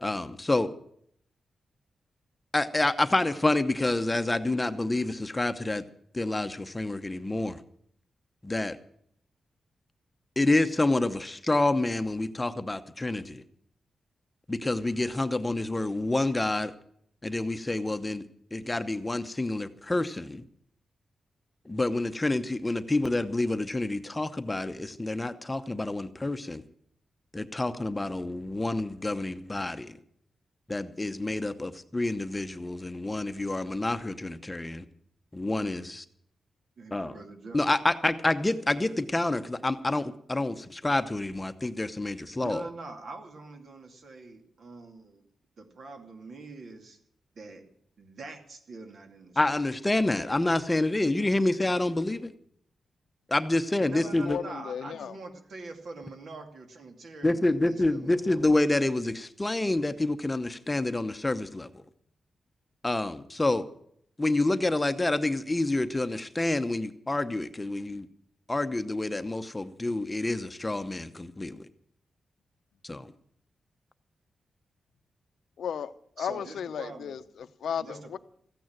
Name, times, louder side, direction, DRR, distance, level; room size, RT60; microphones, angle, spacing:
voice 1, 0.0-0.7 2.5-5.8 6.1-7.6 8.4-8.8 10.4-13.4 14.5-16.7 17.2-18.2 18.5-20.4 21.7-26.6 27.3-29.9 30.7-34.8 35.3-36.0 36.9-37.1 37.5-42.6 49.4-52.3 53.3-54.4 57.2-61.8 62.8-63.7 64.2-68.1 68.5-71.7 72.8-73.1, left 2 dB, 15° left, 9 dB, 0.8 m, -28 dB
voice 2, 36.8-37.7 42.4-45.2 45.6-47.0 47.3-47.6 48.0-49.6 53.8-58.4 76.2-77.2 77.8-78.2, right 3 dB, 60° right, 4 dB, 2.6 m, -44 dB
voice 3, 54.0-55.2 75.6-75.9 76.2-78.2, left 8 dB, 90° left, 12 dB, 0.8 m, -35 dB
14.5 x 9.3 x 8.9 m, 0.66 s
wide cardioid pair, 125°, 0 cm